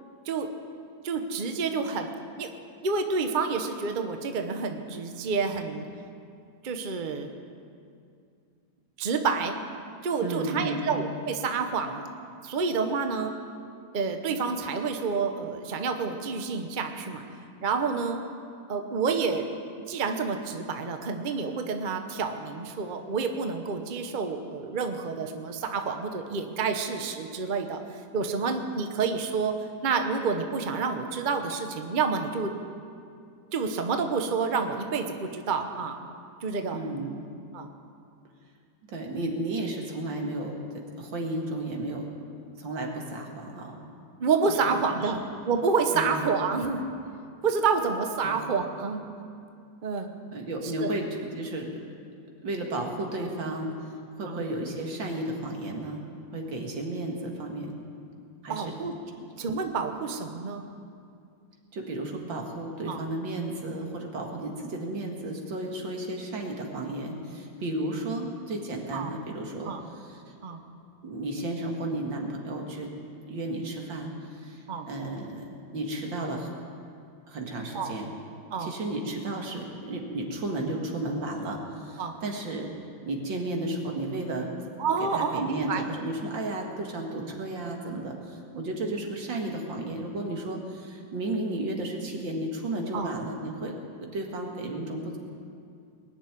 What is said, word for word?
就就直接就很，因因为对方也是觉得我这个人很直接，很就是直白，就就他也知道我不会撒谎，所以的话呢，呃，对方才会说呃想要跟我继续进行下去嘛。然后呢，呃，我也既然这么直白了，肯定也会跟他挑明说，我也不能够接受任何的什么撒谎或者掩盖事实之类的。有什么你可以说，那如果你不想让我知道的事情，要么你就就什么都不说，让我一辈子不知道啊，就这个嗯，啊，对你，你也是从来没有婚姻中也没有从来不撒谎啊。我不撒谎的，我不会撒谎，不知道怎么撒谎呢？嗯，呃有你会是。就是为了保护对方，会不会有一些善意的谎言呢？会给一些面子方面，还是保护，请问保护什么呢？就比如说保护对方的啊，面子，或者保护你自己的面子，做说一些善意的谎言。比如说最简单的，比如啊，说啊，你先生或你男朋友去约你吃饭，呃，啊，你迟到了很很长时间，啊，其实你迟到是你你出门就出门晚了，但啊，是你见面的时候，你为了哦给他给哦，明面子，或者白。你说哎呀路上堵车呀怎么的，我觉得这就是个善意的谎言。如果你说明明你约的是七点，你出门就晚哦了，你会对方给人一种不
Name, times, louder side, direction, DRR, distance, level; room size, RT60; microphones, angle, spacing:
voice 1, 1.0-2.1 2.4-2.5 2.8-5.9 6.6-7.3 9.0-9.6 10.0-12.0 12.4-13.4 13.9-17.2 17.6-18.3 18.7-19.5 19.9-32.5 33.5-36.0 36.4-36.8 37.5-37.7 44.2-45.2 45.5-46.9 47.4-49.1 49.8-50.1 50.8-50.9 54.2-54.4 58.5-58.9 59.4-60.6 62.9-63.0 68.9-69.1 69.7-69.8 70.4-70.6 74.7-74.9 77.7-77.9 78.5-78.7 82.0-82.1 84.8-85.8 92.9-93.1, right 5 dB, 35° right, 6 dB, 0.8 m, -28 dB
voice 2, 10.2-10.9 36.7-37.2 38.9-42.1 42.6-43.8 44.9-45.1 45.9-46.2 48.2-48.4 50.3-51.1 51.3-51.7 52.4-53.7 54.2-56.0 56.3-57.8 58.4-58.7 59.2-59.3 61.7-70.2 71.0-72.9 73.3-75.4 75.7-76.5 77.3-78.1 78.6-82.7 83.0-84.5 85.0-95.2, right 2 dB, 80° right, 1 dB, 2.5 m, -33 dB
20.5 x 7.2 x 9.7 m, 2.4 s
omnidirectional pair, 2.0 m